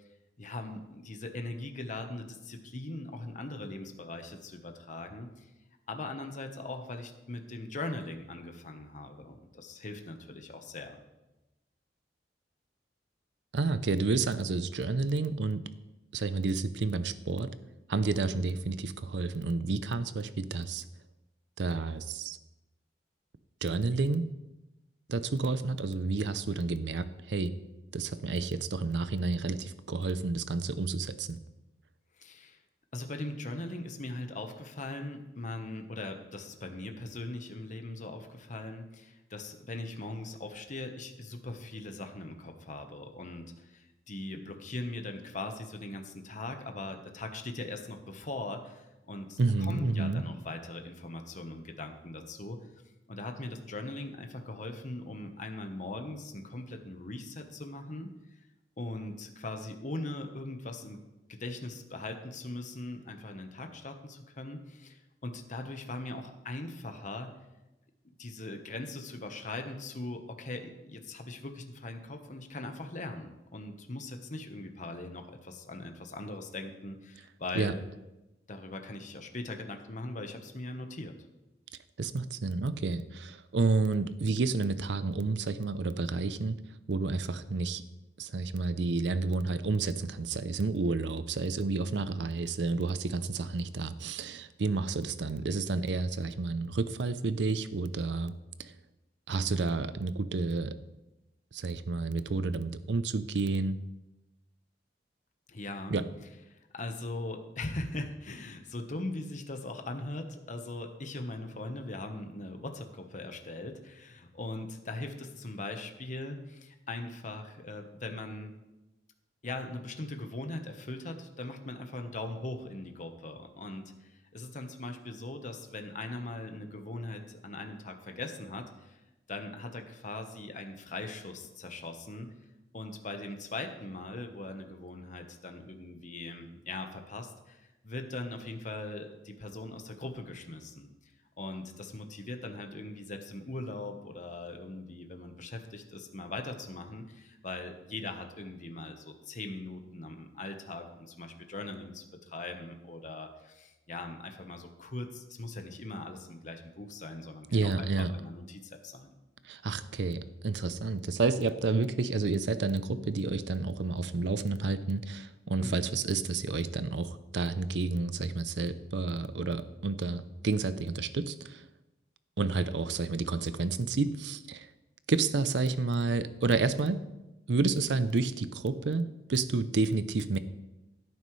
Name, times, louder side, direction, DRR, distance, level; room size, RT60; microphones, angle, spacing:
voice 1, 0.4-5.5 5.9-11.0 32.2-32.6 32.9-52.7 53.1-58.1 58.8-61.0 61.3-67.4 68.2-77.8 78.5-81.1 105.5-106.1 106.5-118.5 119.4-129.0 129.3-132.3 132.7-140.9 141.4-159.1 165.6-165.9, left 2 dB, 45° left, 5 dB, 1.1 m, -40 dB
voice 2, 13.5-15.6 16.1-17.5 17.9-20.8 21.6-22.4 23.6-24.3 25.1-27.5 27.9-31.4 49.4-50.2 77.6-77.7 82.0-86.6 86.9-87.8 88.2-98.3 98.6-98.7 99.3-100.8 101.5-103.8 105.9-106.0 157.5-158.1 159.4-171.6 172.4-174.7 175.1-177.0 177.5-180.4, right 3 dB, 80° right, 13 dB, 0.6 m, -30 dB
16.5 x 9.5 x 3.2 m, 0.99 s
head